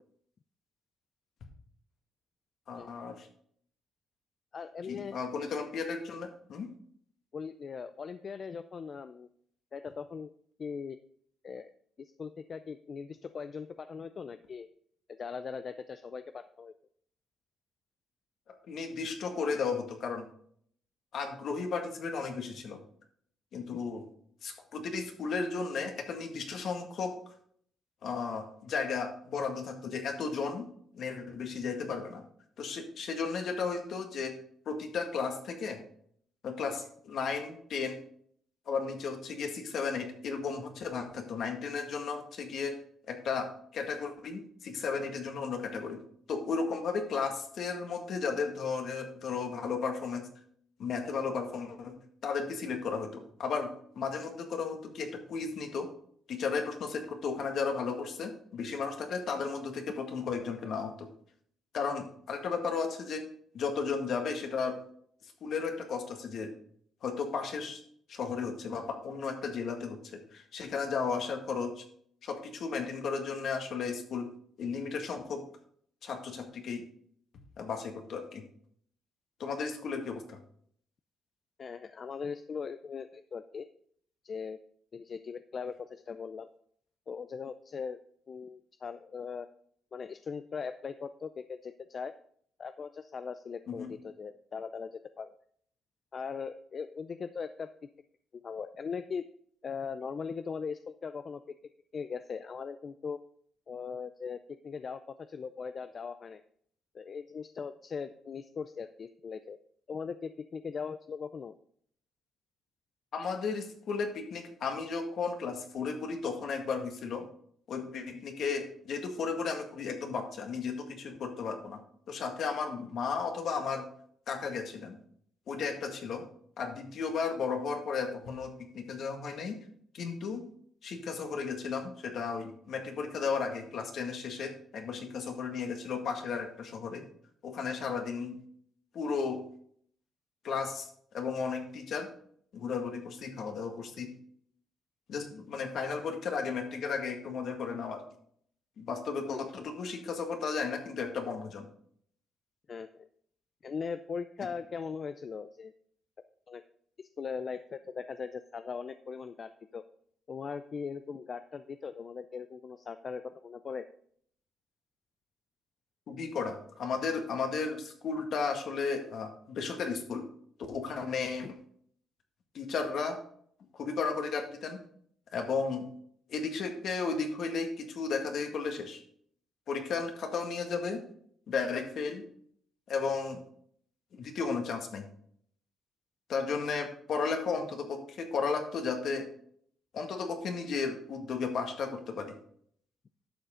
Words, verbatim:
আর আর এমনি গণিত অলিম্পিয়াডের জন্য হুম অলিম্পিয়াডে যখন যাইতা তখন কি স্কুল থেকে কি নির্দিষ্ট কয়েকজনকে পাঠানো হতো নাকি যারা যারা যাইতে চায় সবাইকে পাঠানো হতো? নির্দিষ্ট করে দেওয়া হতো, কারণ আগ্রহী পার্টিসিপেন্ট অনেক বেশি ছিল, কিন্তু প্রতিটি স্কুলের জন্য একটা নির্দিষ্ট সংখ্যক জায়গা বরাদ্দ থাকতো যে এতজন বেশি যাইতে পারবে না। তো সেজন্য যেটা হইতো যে প্রতিটা ক্লাস থেকে ক্লাস নাইন টেন আবার নিচে হচ্ছে গিয়ে সিক্স সেভেন এইট এরকম হচ্ছে ভাগ থাকতো। নাইন টেনের জন্য হচ্ছে গিয়ে একটা ক্যাটাগরি, সিক্স সেভেন এইটের জন্য অন্য ক্যাটাগরি। তো ওইরকম ভাবে ক্লাসের মধ্যে যাদের ধরে ধরো ভালো পারফরমেন্স, ম্যাথে ভালো পারফরমেন্স, তাদেরকে সিলেক্ট করা হতো। আবার মাঝে মধ্যে করা হতো কি একটা কুইজ নিত, টিচাররাই প্রশ্ন সেট করতো, ওখানে যারা ভালো করছে বেশি মানুষ থাকলে তাদের মধ্যে থেকে প্রথম কয়েকজনকে নেওয়া হতো। কারণ আরেকটা ব্যাপারও আছে যে যতজন যাবে সেটা স্কুলেরও একটা কষ্ট আছে, যে হয়তো পাশের শহরে হচ্ছে বা অন্য একটা জেলাতে হচ্ছে, সেখানে যাওয়া আসার খরচ সবকিছু মেনটেন করার জন্য আসলে স্কুল লিমিটেড সংখ্যক ছাত্রছাত্রীকেই বাছাই করতো আর কি। তোমাদের স্কুলের কি অবস্থা? হ্যাঁ হ্যাঁ আমাদের স্কুলও এরকম আর কি, যে যে ডিবেট ক্লাবের কথা যেটা বললাম, তো ও জায়গা হচ্ছে মানে স্টুডেন্টরা অ্যাপ্লাই করতো কে কে যেতে চায়, তারপর হচ্ছে স্যাররা সিলেক্ট করে দিত যে তারা তারা যেতে পারবে। আর ওদিকে তো একটা পিকনিক ভালো। এমনি কি নর্মালি কি তোমাদের স্কুলটা কখনো পিকনিক পিকনিকে গেছে? আমাদের কিন্তু যে পিকনিকে যাওয়ার কথা ছিল, পরে যাওয়ার যাওয়া হয় নাই। তো এই জিনিসটা হচ্ছে মিস করছি আর কি স্কুল লাইফে। তোমাদের কি পিকনিকে যাওয়া হচ্ছিল কখনো? আমাদের স্কুলে পিকনিক আমি যখন ক্লাস ফোরে পড়ি তখন একবার হয়েছিল। ওই পিকনিকে যেহেতু ফোরে পড়ে আমি খুবই একদম বাচ্চা, নিজে তো কিছু করতে পারবো না, তো সাথে আমার মা অথবা আমার কাকা গেছিলেন, ওইটা একটা ছিল। আর দ্বিতীয়বার বড় হওয়ার পরে আর কখনো পিকনিকে যাওয়া হয় নাই, কিন্তু শিক্ষা সফরে গেছিলাম। সেটা ওই ম্যাট্রিক পরীক্ষা দেওয়ার আগে ক্লাস টেনের শেষে একবার শিক্ষা সফরে নিয়ে গেছিল পাশের আর একটা শহরে। ওখানে সারাদিন পুরো ক্লাস এবং অনেক টিচার ঘোরাঘুরি করছি, খাওয়া দাওয়া করছি, জাস্ট মানে ফাইনাল পরীক্ষার আগে, ম্যাট্রিকের আগে একটু মজা করে নেওয়া আর কি। বাস্তবে কতটুকু শিক্ষা সফর তা যায় না, কিন্তু একটা বন্ধজন। হ্যাঁ এমনি পরীক্ষা কেমন হয়েছিল? যে অনেক স্কুলের লাইফে তো দেখা যায় যে স্যাররা অনেক পরিমাণ গার্ড দিত, তোমার কি এরকম গার্ড টার্ড দিত? তোমাদের এরকম কোনো স্যারের কথা মনে পড়ে? খুবই কড়া। আমাদের আমাদের স্কুলটা আসলে বেসরকারি স্কুল, তো ওখানে টিচাররা খুবই কড়া করে গার্ড দিতেন, এবং এদিক থেকে ওই দিক হইলেই কিছু দেখা দেখি করলে শেষ, পরীক্ষার খাতাও নিয়ে যাবে, ডাইরেক্ট ফেল, এবং দ্বিতীয় কোনো চান্স নেই। তার জন্য পড়ালেখা অন্তত পক্ষে করা লাগতো, যাতে অন্তত পক্ষে নিজের উদ্যোগে পাশটা করতে পারি।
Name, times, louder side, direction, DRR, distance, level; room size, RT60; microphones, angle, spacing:
voice 1, 2.7-3.3 4.9-6.7 18.7-20.3 21.1-22.8 23.5-24.1 24.4-27.3 28.0-30.7 30.9-32.2 32.6-34.4 34.7-35.8 36.4-38.0 38.7-42.8 43.1-46.0 46.3-50.3 50.8-52.0 52.2-55.9 56.3-61.1 61.7-63.3 63.5-64.8 65.4-66.5 67.0-67.8 68.1-71.8 72.2-74.3 74.6-75.4 76.0-76.9 77.6-78.4 79.4-80.4 93.7-93.9 113.1-117.3 117.7-121.8 122.1-123.9 124.3-125.0 125.5-126.2 126.6-129.6 129.9-130.5 130.8-137.0 137.4-138.4 138.9-139.4 140.4-140.9 141.1-142.1 142.5-144.1 145.1-148.0 148.8-151.7 166.1-170.2 170.7-171.6 172.5-173.2 173.7-174.8 175.3-175.9 176.3-179.0 179.7-181.0 181.5-182.2 182.9-183.4 184.1-185.0 186.3-189.3 189.9-192.3, left 5 dB, 65° left, 4 dB, 1.8 m, -34 dB
voice 2, 4.5-5.1 7.3-9.3 9.7-10.3 10.6-11.0 11.4-11.7 12.0-14.7 15.1-16.7 81.6-83.7 84.2-84.6 84.9-86.5 87.1-88.0 88.3-89.5 89.9-92.1 92.6-95.3 96.1-97.7 98.3-99.2 99.6-101.5 101.9-103.2 103.7-106.4 106.9-109.6 109.9-111.5 149.2-149.4 152.7-153.1 153.6-155.7 156.5-156.6 157.0-159.8 160.3-163.9 171.4-171.5, left 5 dB, 45° left, 10 dB, 0.5 m, -40 dB
11.5 x 6.7 x 3.8 m, 0.63 s
cardioid pair, 90°, 0 cm